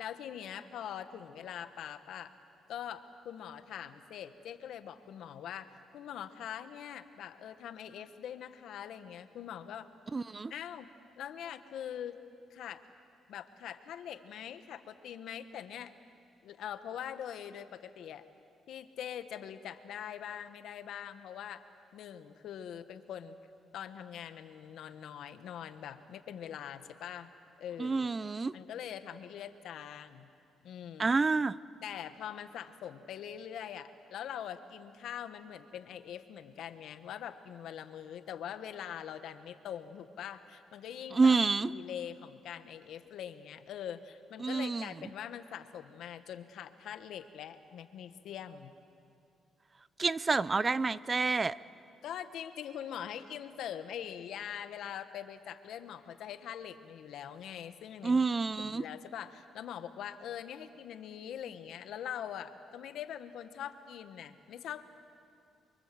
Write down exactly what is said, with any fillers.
แล้วทีเนี้ยพอถึงเวลาปั๊บอ่ะก็คุณหมอถามเสร็จเจ๊ก็เลยบอกคุณหมอว่าคุณหมอคะเนี่ยแบบเออทำ ไอ เอฟ ด้วยนะคะอะไรเงี้ยคุณหมอก็อ้าวแล้วเนี่ยคือขาดแบบขาดธาตุเหล็กไหมขาดโปรตีนไหมแต่เนี่ยเออเพราะว่าโดยโดยปกติอะที่เจ๊จะบริจาคได้บ้างไม่ได้บ้างเพราะว่าหนึ่งคือเป็นคนตอนทำงานมันนอนน้อยนอนแบบไม่เป็นเวลาใช่ป่ะเออมันก็เลยทำให้เลือดจางอืมอ่าแต่พอมันสะสมไปเรื่อยๆอ่ะแล้วเราอ่ะกินข้าวมันเหมือนเป็น ไอ เอฟ เหมือนกันไงว่าแบบกินวันละมื้อแต่ว่าเวลาเราดันไม่ตรงถูกป่ะมันก็ยิ่งแบบดีเลย์ของการ ไอ เอฟ อะไรอย่างเงี้ยเออมันก็เลยกลายเป็นว่ามันสะสมมาจนขาดธาตุเหล็กและแมกนีเซียมกินเสริมเอาได้ไหมเจ๊ก็จริงๆคุณหมอให้กินเสริมไอ้ยาเวลาไปบริจาคเลือดหมอเขาจะให้ธาตุเหล็กมาอยู่แล้วไงซึ่งอันนี้อยู่แล้วใช่ป่ะแล้วหมอบอกว่าเออเนี่ยให้กินอันนี้อะไรอย่างเงี้ยแล้วเราอ่ะก็ไม่ได้แบบเป็นคนชอบกินน่ะไม่ชอบ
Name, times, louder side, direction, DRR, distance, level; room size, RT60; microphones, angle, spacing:
voice 1, 0.0-2.3 2.7-9.9 10.5-10.9 11.2-12.2 12.5-12.8 13.3-15.9 16.4-18.2 18.7-21.6 21.9-23.4 23.7-27.3 27.6-28.1 28.5-30.3 30.6-31.1 31.8-41.3 41.7-48.7 52.0-58.2 58.6-64.8, left 9 dB, 75° left, 10 dB, 1.3 m, -43 dB
voice 2, 10.1-10.5 27.8-28.5 31.0-31.6 41.1-41.7 44.4-44.9 50.0-51.5 58.0-58.8, right 4 dB, 30° right, 18 dB, 0.5 m, -28 dB
28.5 x 24.0 x 7.7 m, 2.5 s
cardioid pair, 90°, 0 cm